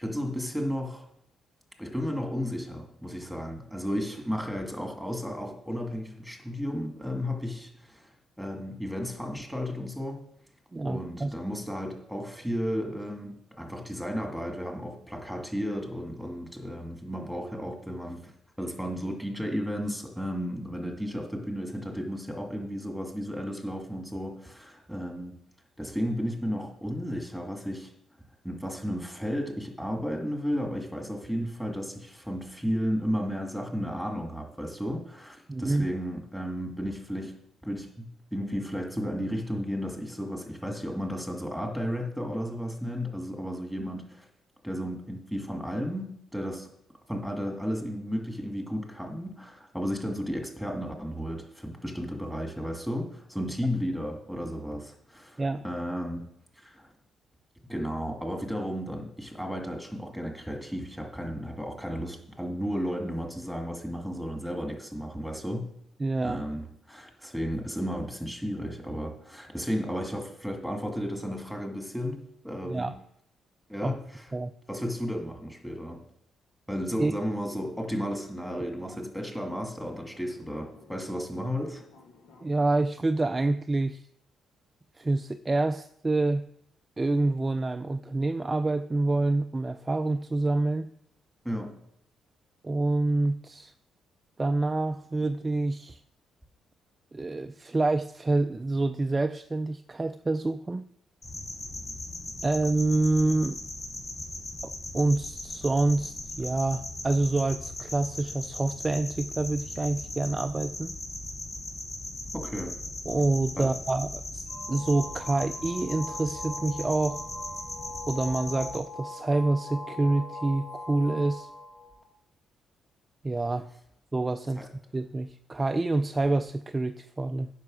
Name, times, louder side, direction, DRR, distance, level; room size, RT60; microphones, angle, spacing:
voice 1, 0.0-1.1 1.8-10.2 10.8-18.3 18.6-25.4 25.8-27.9 28.4-37.4 37.6-44.3 44.6-46.7 47.1-56.3 56.6-56.9 57.6-65.7 66.2-72.9 73.7-74.3 74.7-76.0 76.7-81.8 91.4-91.7 112.3-112.8 113.6-113.7 124.5-124.7, equal, ahead, 3 dB, 2.1 m, -33 dB
voice 2, 10.7-11.3 35.5-35.9 55.4-55.6 66.0-66.4 72.7-72.9 73.8-73.9 74.3-74.5 77.0-77.1 82.4-84.0 85.0-86.5 87.0-90.9 92.6-93.7 94.4-96.0 97.1-100.9 102.4-103.6 104.6-110.9 113.1-114.4 114.7-117.2 118.1-121.5 123.2-123.7 124.1-124.7 124.9-127.5, right 2 dB, 20° right, 8 dB, 0.4 m, -27 dB
sound 1, 76.9-82.7, left 4 dB, 80° left, 1.6 m, -55 dB
sound 2, 101.2-118.8, left 2 dB, 40° left, 2.9 m, -39 dB
sound 3, 114.5-122.0, left 2 dB, 25° left, 1.7 m, -41 dB
9.5 x 5.5 x 6.3 m, 0.71 s
cardioid pair, 90°, 0 cm